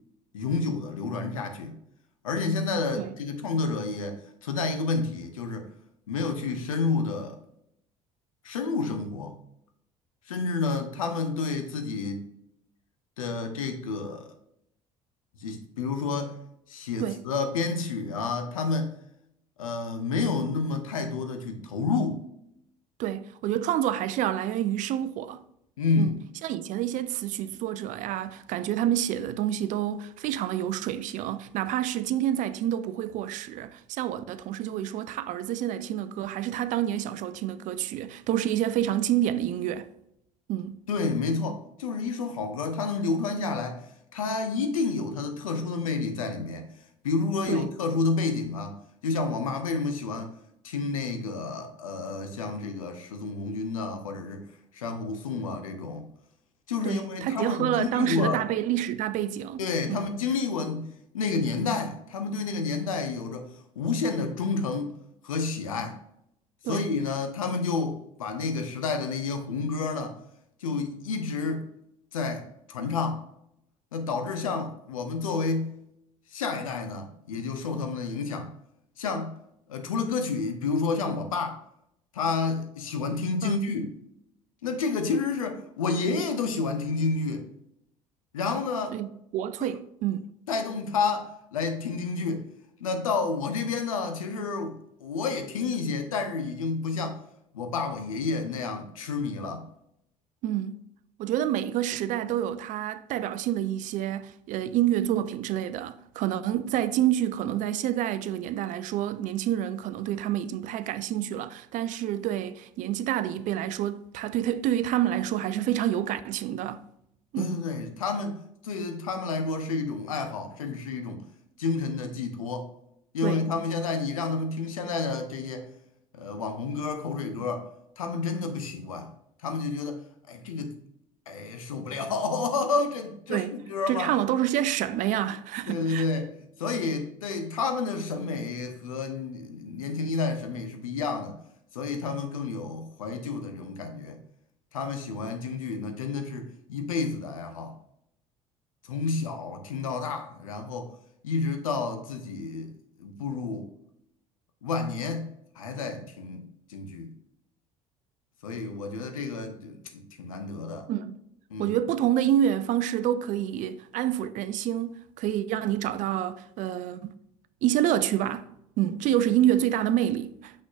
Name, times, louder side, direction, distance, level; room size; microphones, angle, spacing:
voice 1, 0.3-1.7 2.2-5.7 6.1-7.4 8.4-9.4 10.3-12.2 13.2-14.3 15.4-16.4 16.7-18.9 19.6-22.2 25.8-26.2 40.9-43.9 44.1-46.7 47.0-48.8 49.0-50.3 50.6-54.5 54.7-56.1 56.7-58.4 59.6-64.9 65.2-66.0 66.7-70.2 70.6-71.7 72.1-73.2 73.9-75.7 76.3-78.5 79.0-79.4 79.7-81.6 82.1-83.9 84.6-87.5 88.3-89.0 89.6-89.8 90.5-92.4 92.8-94.8 95.0-97.2 97.5-99.7 117.4-121.2 121.6-122.7 123.1-125.8 126.1-127.6 128.0-129.1 129.4-130.0 130.3-130.8 131.3-134.1 135.7-136.3 136.6-141.4 141.7-144.2 144.7-147.7 148.9-150.9 151.2-152.7 153.0-153.7 154.6-156.4 156.7-157.1 158.4-160.9 161.5-161.8, left 4 dB, 75° left, 0.8 m, -30 dB
voice 2, 23.0-25.4 26.0-39.9 40.5-40.8 47.5-47.6 56.8-60.1 66.6-66.8 83.4-83.6 88.9-90.3 100.4-100.8 101.2-116.8 117.3-117.6 123.2-123.5 133.3-133.5 133.9-136.1 160.9-161.2 161.6-167.1 167.6-168.5 168.8-170.5, right 11 dB, 45° right, 0.4 m, -28 dB
6.4 x 5.9 x 2.5 m
figure-of-eight pair, 55°, 17 cm